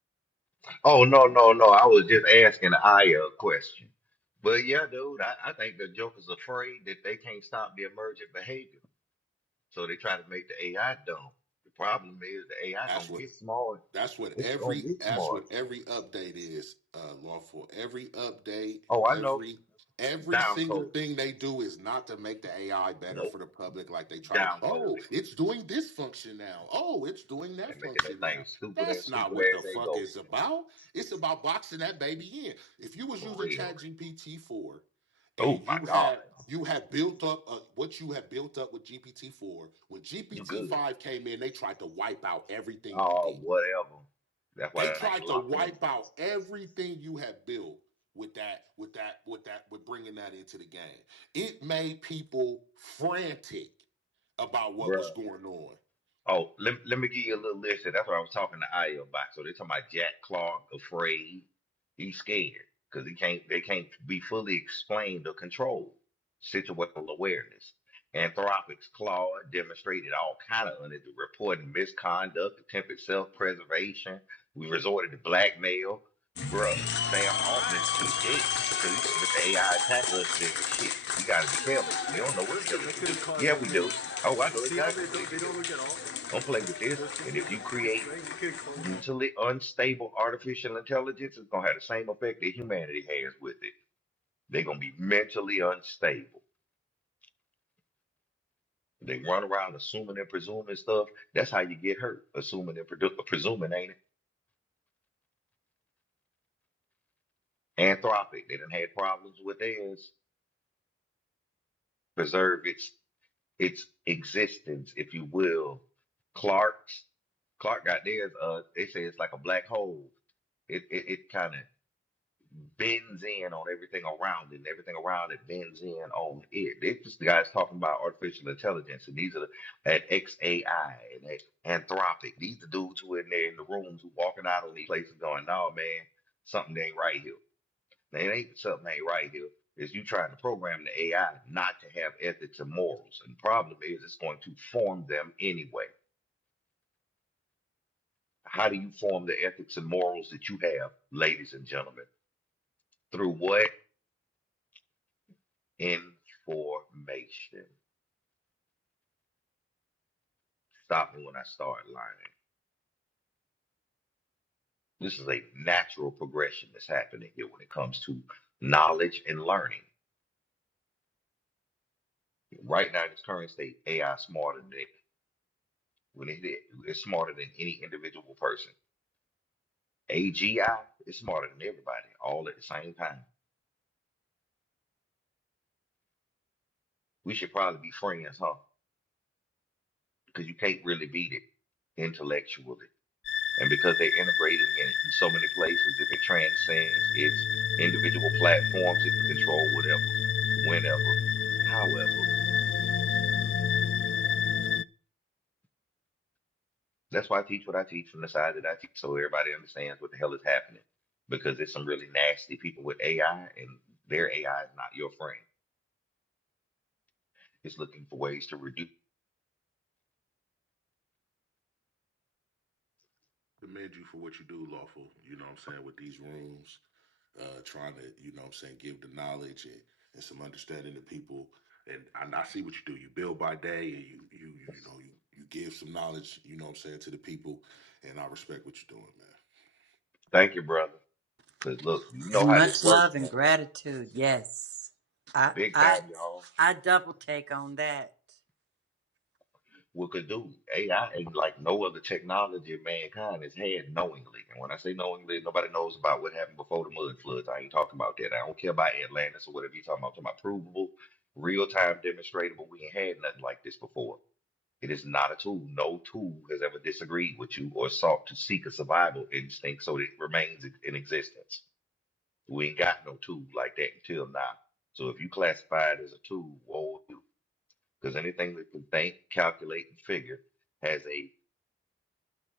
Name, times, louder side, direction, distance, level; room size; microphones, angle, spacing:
voice 1, 0.8-3.8 4.4-8.7 9.7-11.3 11.8-13.8 14.4-15.4 18.9-19.4 20.3-20.9 23.1-23.3 24.3-24.9 27.8-29.0 29.3-30.0 33.2-33.7 35.4-36.1 40.3-40.7 42.9-44.0 44.6-45.6 54.8-55.1 56.3-61.4 62.0-62.6 62.9-65.9 66.4-67.7 68.1-68.6 68.9-74.2 74.6-76.0 76.4-78.5 78.8-81.8 82.1-83.9 84.2-85.5 86.3-88.1 88.8-93.7 94.5-96.2 99.0-103.9 107.8-110.1 112.2-112.9 113.6-115.8 116.4-117.0 117.6-120.1 120.7-121.6 122.5-131.4 131.6-136.0 136.5-137.4 138.1-139.5 139.8-145.9 148.5-152.0 153.1-153.7 155.8-156.1 156.5-157.6 160.9-162.3 165.0-169.8 172.6-174.9 176.2-178.7 180.1-183.2 187.3-188.6 190.3-191.4 192.0-192.8 193.6-197.4 197.8-200.0 200.6-201.1 201.7-202.3 207.1-210.8 211.3-213.8 214.1-215.4 217.6-218.9 234.8-234.9 240.3-240.9 241.6-243.3 245.6-246.4 249.9-260.9 261.4-264.2 264.8-271.6 272.5-274.5 275.0-277.2 278.0-280.4 280.8-281.3, left 1 dB, 10° left, 0.6 m, -30 dB
voice 2, 12.9-13.2 13.9-18.8 19.1-19.6 20.0-28.4 28.8-34.8 35.4-36.2 36.5-43.4 44.8-47.8 48.1-53.7 54.4-55.8 223.6-226.8 227.3-229.8 230.1-231.5 231.9-239.4, right 4 dB, 80° right, 1.0 m, -36 dB
sound 1, 76.4-89.0, left 7 dB, 65° left, 1.0 m, -32 dB
sound 2, 193.3-204.8, left 8 dB, 80° left, 0.5 m, -27 dB
voice 3, 242.3-244.4 245.3-246.0 246.6-248.1, right 5 dB, 65° right, 0.6 m, -25 dB
12.5 x 6.3 x 8.8 m
head